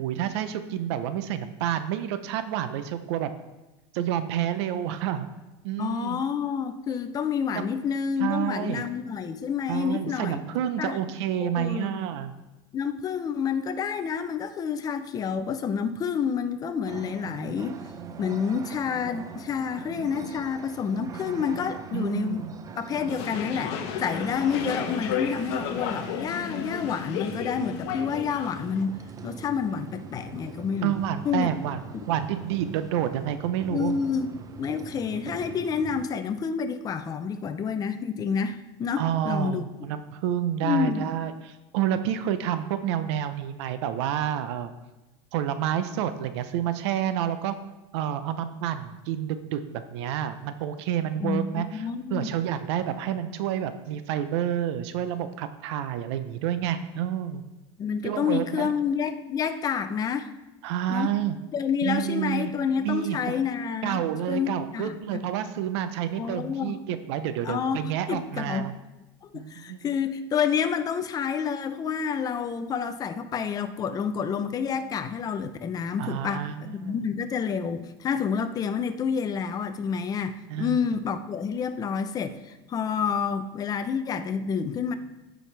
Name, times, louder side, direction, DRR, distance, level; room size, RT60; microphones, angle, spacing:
voice 1, 0.0-3.3 3.9-5.3 5.6-6.2 7.5-7.7 8.2-8.9 9.7-12.3 17.2-17.6 21.9-22.5 30.8-31.8 32.1-33.9 39.0-44.7 45.3-47.5 47.9-57.4 58.0-58.7 60.6-61.4 61.8-62.5 62.8-63.4 63.8-68.7 69.3-69.8 76.0-77.1 80.5-80.8, right 10 dB, 70° right, 10 dB, 0.6 m, -29 dB
voice 2, 5.8-10.4 10.8-11.0 11.4-12.0 12.7-17.7 18.2-22.5 22.8-29.0 29.2-31.0 31.2-31.5 31.9-32.0 33.7-34.3 34.6-39.7 40.6-41.1 51.2-52.3 57.8-60.3 60.9-61.2 61.5-64.0 64.3-65.2 66.2-66.7 67.4-68.7 69.3-84.9, left 6 dB, 25° left, 9 dB, 0.6 m, -29 dB
sound 1, 16.9-36.1, right 6 dB, 25° right, 0.5 m, -42 dB
sound 2, 23.1-28.8, left 8 dB, 65° left, 1.0 m, -33 dB
15.0 x 5.1 x 3.3 m, 1.1 s
supercardioid pair, 140°, 15 cm